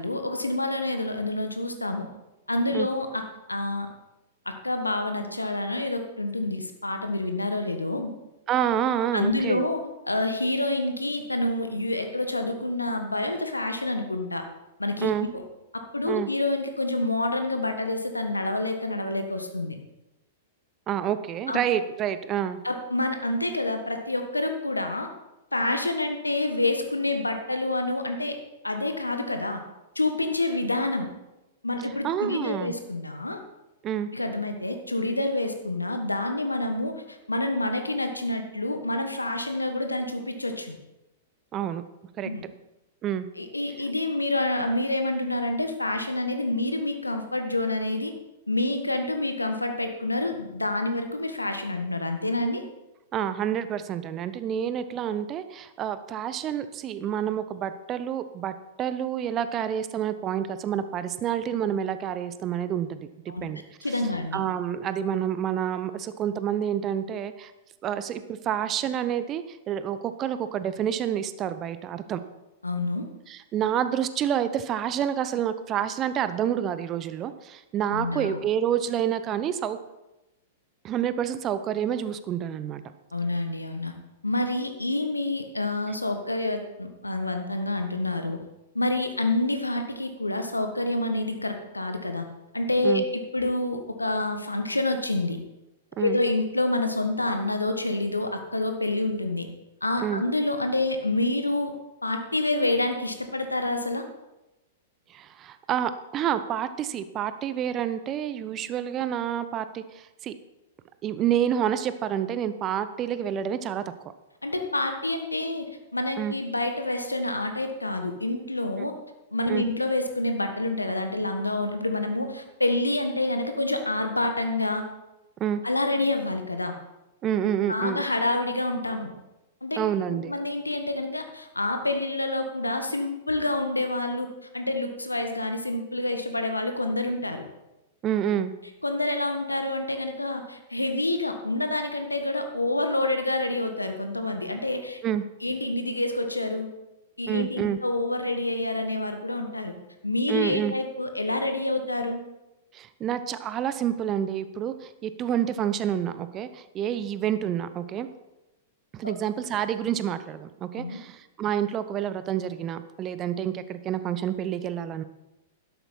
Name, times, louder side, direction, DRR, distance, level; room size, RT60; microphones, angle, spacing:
voice 1, 0.0-2.1 2.5-3.2 3.5-3.9 4.4-8.1 9.1-14.4 14.8-15.4 15.9-19.8 21.5-21.6 22.6-25.1 25.5-28.4 28.6-29.6 29.9-31.1 31.6-33.4 34.1-40.8 42.2-42.4 43.4-48.1 48.5-52.6 63.3-63.5 63.8-64.4 72.6-73.1 77.9-78.4 83.1-83.9 84.2-88.4 88.7-92.2 92.5-95.4 96.0-99.5 99.8-101.7 102.0-104.1 114.4-118.9 119.3-124.9 125.6-126.8 127.7-129.1 129.6-129.8 130.1-137.5 138.8-145.0 145.4-146.7 147.2-149.7 150.0-152.2 159.0-159.1 160.7-161.0, left 2 dB, 85° left, 6 dB, 1.5 m, -28 dB
voice 2, 8.5-9.7 15.0-15.3 16.1-16.3 20.9-22.6 32.0-32.7 33.8-34.1 41.5-41.8 42.2-42.3 43.0-43.3 53.1-63.1 63.4-63.6 63.9-64.0 64.3-67.5 67.8-72.2 73.3-79.8 80.8-82.8 92.8-93.0 96.0-96.2 100.0-100.2 105.1-110.3 111.0-113.8 116.2-116.3 119.5-119.6 125.4-125.6 127.2-128.0 129.8-130.3 138.0-138.5 145.0-145.2 147.3-147.8 150.3-150.7 152.7-158.1 158.9-165.0, right 9 dB, 30° right, 12 dB, 0.8 m, -28 dB
12.5 x 11.0 x 4.3 m, 0.98 s
figure-of-eight pair, 100°, 0 cm